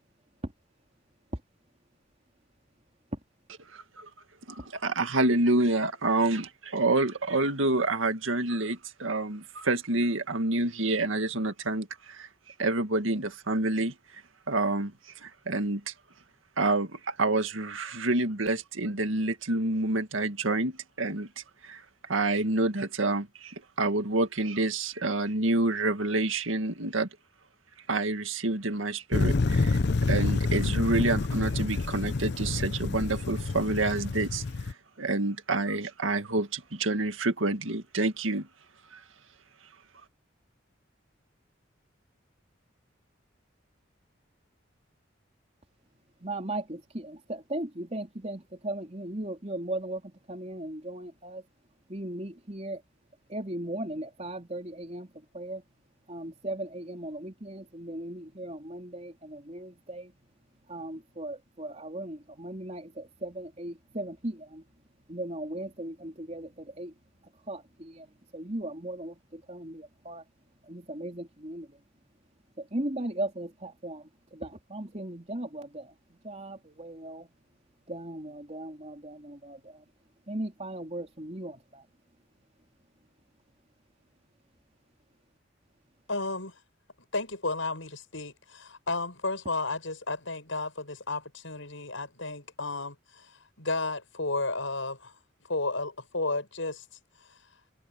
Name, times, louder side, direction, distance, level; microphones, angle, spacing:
voice 1, 3.7-4.1 4.5-12.3 12.6-13.9 14.5-15.9 16.6-21.3 21.6-21.8 22.1-27.1 27.9-38.5 38.9-39.0, right 2 dB, 85° right, 2.0 m, -28 dB
sound 1, 29.1-34.7, left 3 dB, 55° left, 0.6 m, -28 dB
voice 2, 46.2-51.4 51.9-52.8 53.3-55.6 56.1-60.1 60.7-64.6 65.1-66.9 67.5-70.2 70.6-71.8 72.6-77.3 77.9-79.8 80.3-81.9, right 1 dB, 35° right, 3.8 m, -37 dB
voice 3, 86.1-86.5 87.1-93.0 93.6-95.1 95.5-96.8, left 3 dB, 75° left, 6.9 m, -32 dB
head